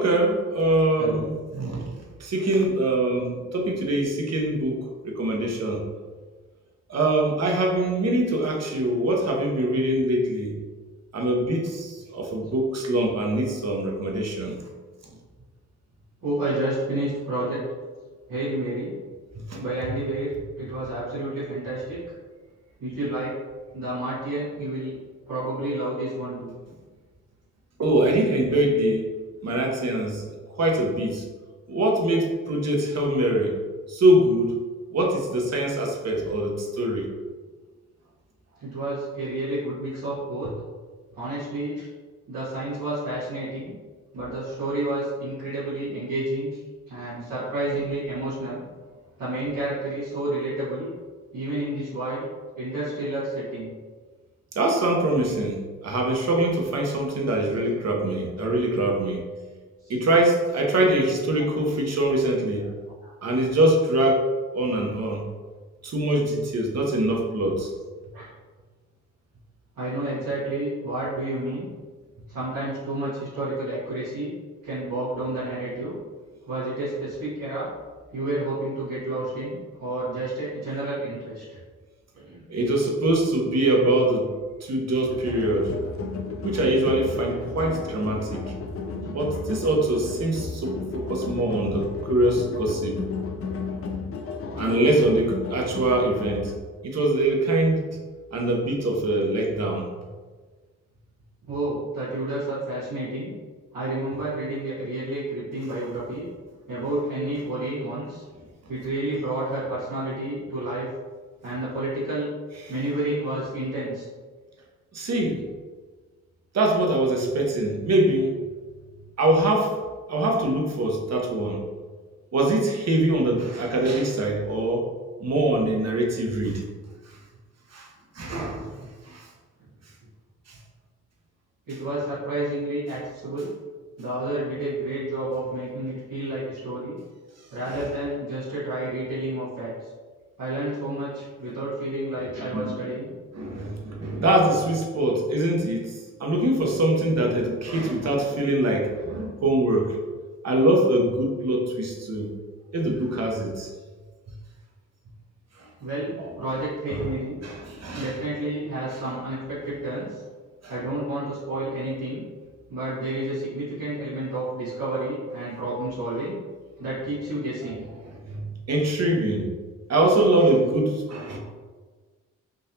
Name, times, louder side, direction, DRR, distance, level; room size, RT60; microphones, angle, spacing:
voice 1, 0.0-1.9 2.2-4.8 5.0-5.8 6.9-10.6 11.1-14.6 19.5-19.6 27.8-29.0 29.4-30.2 30.6-31.2 31.7-33.5 33.9-34.6 34.9-37.1 54.5-59.2 59.9-62.7 63.2-64.3 64.5-65.3 65.8-67.7 82.5-84.3 84.6-85.7 86.4-88.4 89.0-93.0 94.6-96.5 96.8-97.8 98.3-99.9 112.6-112.7 114.9-115.4 116.5-118.3 119.2-119.8 120.1-121.6 122.3-124.9 125.2-126.6 127.7-127.9 128.1-129.3 130.5-130.6 137.7-137.9 142.5-142.8 143.3-149.9 150.4-152.3 152.7-153.7 155.6-155.7 156.9-157.1 157.4-158.1 168.3-169.5 169.9-171.4, right 1 dB, 50° right, 1 dB, 0.9 m, -23 dB
voice 2, 16.2-17.6 18.3-18.9 19.5-20.3 20.6-22.2 22.8-23.4 23.7-25.0 25.3-26.5 36.2-36.3 38.6-40.5 41.1-41.9 42.3-43.7 44.1-46.6 46.9-48.6 49.2-50.9 51.3-52.3 52.5-53.7 59.8-59.9 61.4-61.7 62.2-62.3 62.6-62.7 63.0-63.1 63.5-63.6 68.1-68.3 69.7-71.7 72.3-74.3 74.6-75.9 76.5-77.7 78.1-81.6 82.1-82.4 89.1-89.2 93.7-93.8 94.4-94.6 101.4-103.3 103.7-106.3 106.7-108.2 108.7-110.9 111.4-112.3 112.7-114.1 131.7-133.5 134.0-137.0 137.5-139.7 140.4-143.1 155.8-157.4 157.9-160.2 160.7-162.2 162.7-166.4 166.8-167.8, right 1 dB, 90° right, -13 dB, 1.4 m, -30 dB
sound 1, 85.0-96.6, left 4 dB, 40° left, 0.5 m, -33 dB
3.8 x 2.6 x 2.7 m, 1.4 s
supercardioid pair, 50°, 34 cm